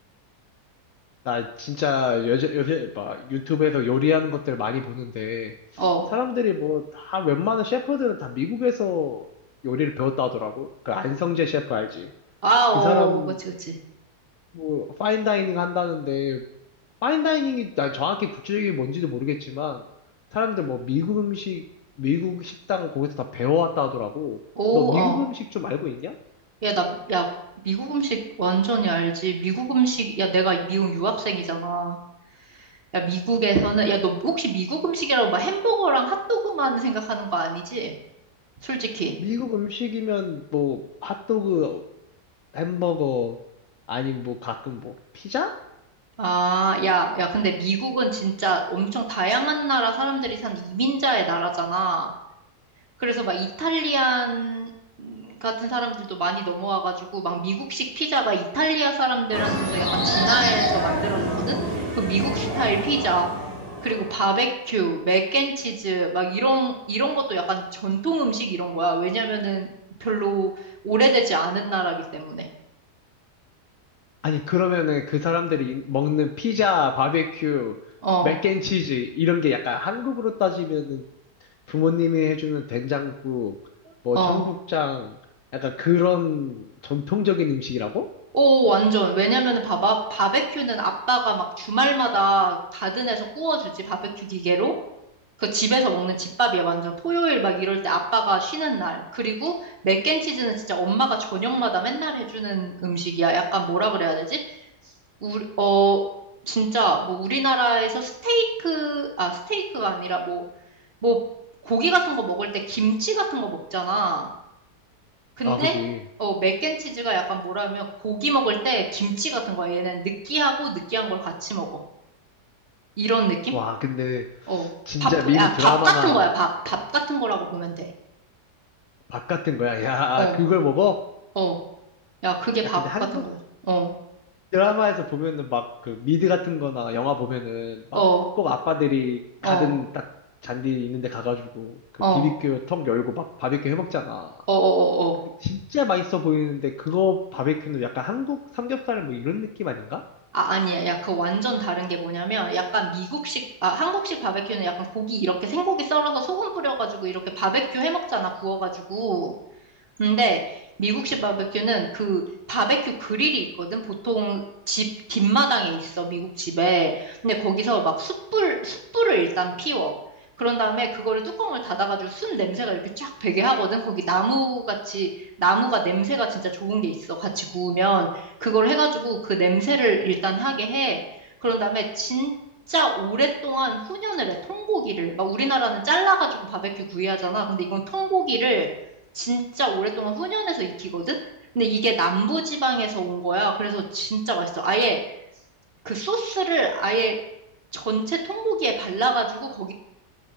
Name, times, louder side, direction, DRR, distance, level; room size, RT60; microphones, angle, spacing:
voice 1, 1.3-5.8 6.1-9.3 9.6-12.1 12.7-13.4 14.5-16.4 17.0-19.8 20.3-21.6 22.0-24.4 24.7-26.1 39.2-41.8 42.5-43.4 43.9-45.5 74.2-77.8 78.2-81.0 81.7-83.5 84.0-85.2 85.5-88.1 115.4-116.0 123.5-126.3 129.1-131.0 132.7-133.2 134.5-138.0 138.4-140.0 140.4-141.8 142.1-144.3 145.4-150.0, left 8 dB, 70° left, 8 dB, 0.8 m, -25 dB
voice 2, 5.8-6.1 12.4-13.8 24.6-25.2 26.6-27.3 27.6-32.0 32.9-37.9 38.6-39.1 46.2-52.1 53.0-54.7 55.0-63.3 63.8-69.7 70.0-72.5 78.0-78.3 84.1-84.4 88.3-94.7 95.4-104.6 105.2-106.0 106.5-110.4 111.0-111.2 111.6-114.3 115.4-115.8 116.2-121.8 123.0-123.5 124.5-124.7 125.0-127.9 130.2-130.4 131.4-131.6 132.2-132.8 133.1-133.4 133.6-133.9 137.9-138.3 139.4-139.7 142.0-142.3 144.5-145.2 150.3-159.3 160.0-162.2 162.5-164.4 164.7-169.9 170.4-182.3 182.7-188.7 189.1-191.2 191.5-195.0 195.8-197.2 197.7-199.7, right 3 dB, 45° right, 4 dB, 0.9 m, -23 dB
sound 1, 59.3-64.3, equal, 35° left, 3.2 m, -26 dB
11.5 x 5.7 x 5.2 m, 0.85 s
omnidirectional pair, 1.8 m